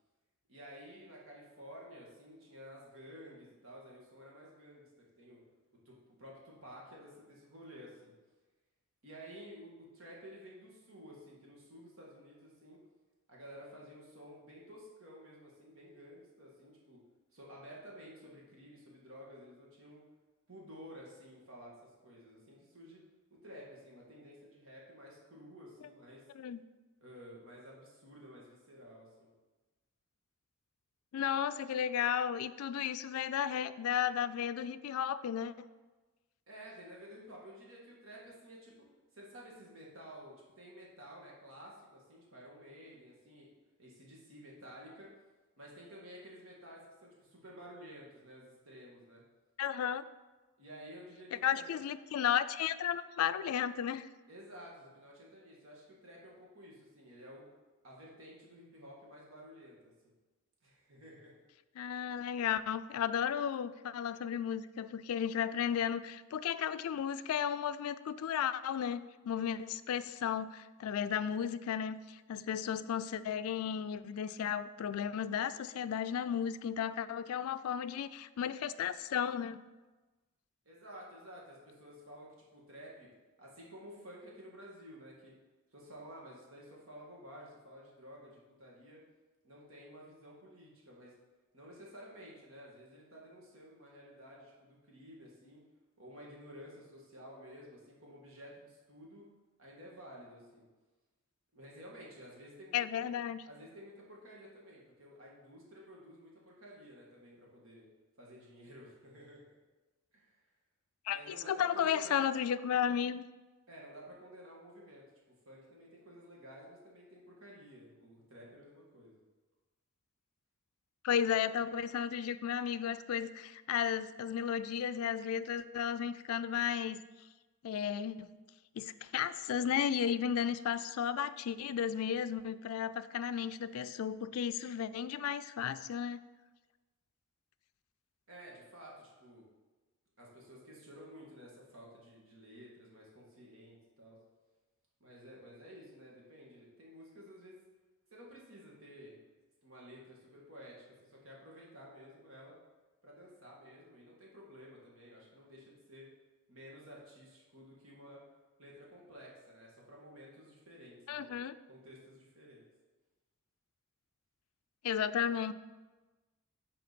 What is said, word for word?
E aí, na Califórnia, assim, tinha as gangues e tal, aí o som era mais gangsta, que tem o, o, o próprio Tupac é desse, desse rolê, assim. E aí, o, o trap, ele vem do sul, assim, que no sul dos Estados Unidos, assim, a galera fazia um som bem toscão mesmo, assim, bem gangsta, assim, tipo, so, abertamente sobre crime, sobre drogas, eles não tinham pudor, assim, em falar dessas coisas, assim, que surge o trap, assim, uma tendência de rap mais crua, assim, mais, uh, mais absurda, mais visceral, assim. Nossa, que legal! E tudo isso veio da, re- da, da veia do hip hop, né? É, tem na vida do hip hop. Eu diria que o trap, assim, é tipo. Você sabe esses metal? Tipo, tem metal, né? Clássico, assim, tipo Iron Maiden, assim, A C/D C, Metallica. Mas tem também aqueles metais que são, tipo, super barulhentos, né? Os extremos, né? Aham. E aí eu diria que Eu o acho que trap. Slipknot entra no barulhento, né? Exato, o Slipknot entra nisso. Eu acho que o trap é um pouco isso, assim. Ele é o, a vertente do hip hop mais barulhenta, assim. Ah, legal. Eu adoro falar sobre música, porque a gente vai aprendendo. Porque acaba que música é um movimento cultural, né? Um movimento de expressão. Através da música, né? As pessoas conseguem evidenciar problemas da sociedade na música. Então acaba que é uma forma de manifestação, né? Exato, exato. E as pessoas falam que, tipo, o trap, assim como o funk aqui no Brasil, né? Que as pessoas falam, ah, mas isso daí só fala bobagem, só fala de droga, de putaria, não tem uma visão política, mas não necessariamente, né? Às vezes ele tá denunciando uma realidade, tipo, do crime, assim, ou uma ignorância social mesmo, assim, como objeto de estudo, ainda é válido, assim. Mas realmente, às vezes tem É muita, por... verdade. às vezes tem muita porcaria também, porque a indústria produz muita porcaria, né, também, pra poder fazer dinheiro. Mas É não isso que dá eu pra tava conversando condenar. outro dia com meu amigo. É, não dá pra condenar o movimento. Tipo, o funk também tem coisas legais, mas também tem porcaria. O trap é a mesma coisa. Pois é, eu tava conversando outro dia com meu amigo, as coisas, as, as melodias e as letras, elas vêm ficando mais é, escassas, né? E aí vem dando espaço só a batidas mesmo, para para ficar na mente da pessoa, porque isso vende mais fácil, né? É, de fato, tipo, as pessoas questionam muito, né, essa falta de, de letras mais conscientes e tal. Mas é, mas é isso, né? Depende. Tem músicas, às vezes, que você não precisa ter uma letra super poética, você só quer aproveitar mesmo ela pra dançar mesmo. E não tem problema também. Eu acho que não deixa de ser menos artístico do que uma letra complexa, né? Só pra momentos diferentes, né? Uhum, Contextos diferentes. exatamente.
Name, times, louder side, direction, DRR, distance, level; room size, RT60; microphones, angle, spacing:
voice 1, 0.5-4.9 5.2-5.4 5.8-8.1 9.0-12.8 13.3-17.0 17.3-20.0 20.5-23.0 23.3-26.2 27.0-29.3 36.5-38.9 39.1-43.5 43.8-45.1 45.6-49.2 50.6-51.6 54.3-57.4 57.8-59.9 60.6-61.4 80.6-83.1 83.4-85.3 85.7-89.0 89.4-91.1 91.5-95.6 96.0-99.3 99.6-100.6 101.5-103.0 103.4-107.8 108.2-109.5 110.1-110.4 111.1-112.3 113.7-115.0 115.4-119.2 138.3-139.4 140.2-144.2 145.0-147.6 148.1-149.2 149.6-152.5 153.0-156.1 156.5-158.2 158.6-161.4 161.7-162.6, equal, 70° right, -3 dB, 1.8 m, -53 dB
voice 2, 31.1-35.5 49.6-50.0 51.4-54.1 61.8-79.6 102.7-103.4 111.1-113.2 121.0-127.0 127.6-128.3 128.8-136.2 161.1-161.6 164.8-165.5, left 8 dB, 90° left, 14 dB, 0.3 m, -34 dB
6.7 x 4.2 x 5.2 m, 1.2 s
head